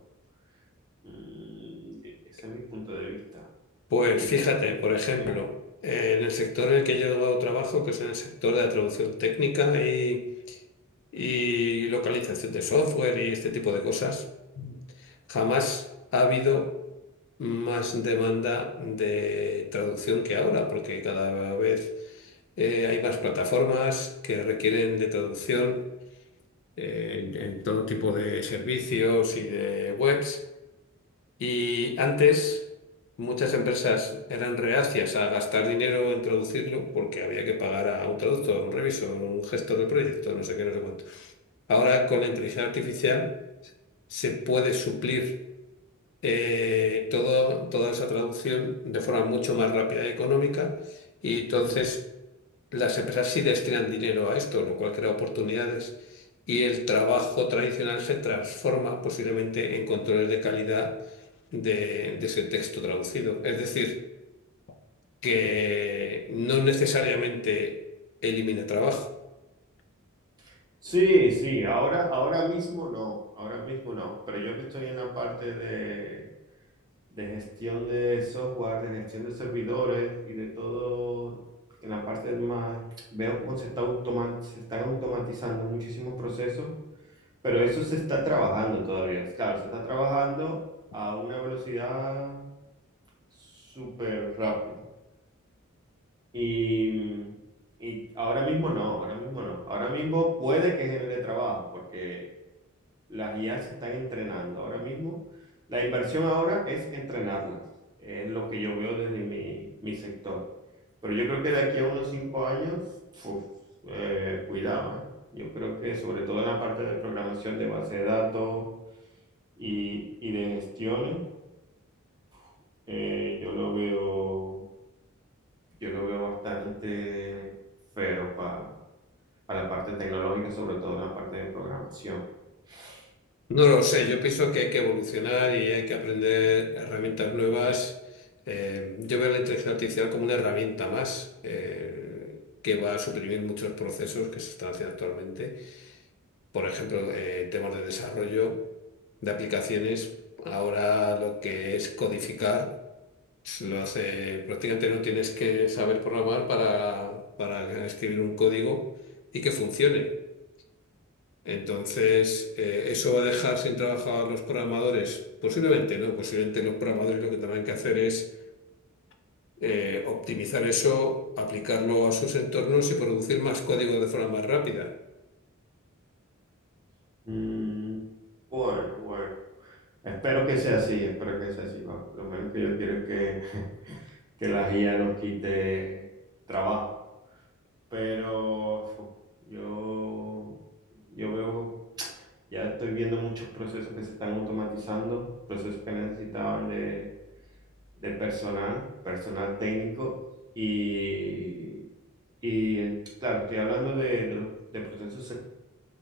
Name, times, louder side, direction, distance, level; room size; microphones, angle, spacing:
voice 1, 1.0-2.1 2.4-3.5 4.1-4.3 51.6-51.8 70.8-76.2 77.1-81.4 81.8-82.8 83.1-86.7 87.4-90.6 90.9-92.4 93.5-94.8 96.3-97.4 97.8-102.3 103.1-105.2 105.7-107.6 108.0-110.4 111.0-112.8 113.1-113.4 113.8-115.0 115.3-118.7 119.6-121.2 122.9-124.6 125.8-127.5 128.0-128.8 129.5-132.2 132.7-133.0 177.3-178.0 178.5-179.3 179.6-179.8 180.0-186.0 186.5-186.9 187.9-189.1 189.5-190.5 191.1-191.7 192.0-192.1 192.5-197.1 198.0-200.1 200.6-201.8 202.4-202.9 203.2-204.5 204.7-205.3, right 1 dB, 20° right, 0.6 m, -30 dB
voice 2, 3.9-5.5 5.8-10.6 11.1-14.2 14.6-14.8 15.3-15.8 16.1-16.7 17.4-21.9 22.6-25.8 26.8-30.4 31.4-32.6 33.2-41.3 41.7-43.3 44.1-45.4 46.2-52.0 52.7-61.0 61.5-64.0 65.2-67.8 68.2-69.1 133.5-137.9 138.5-145.9 146.5-148.6 149.2-150.1 150.4-152.7 153.5-158.9 159.3-160.1 161.5-168.3 169.6-174.9, left 4 dB, 60° left, 0.3 m, -27 dB
2.6 x 2.1 x 3.2 m
head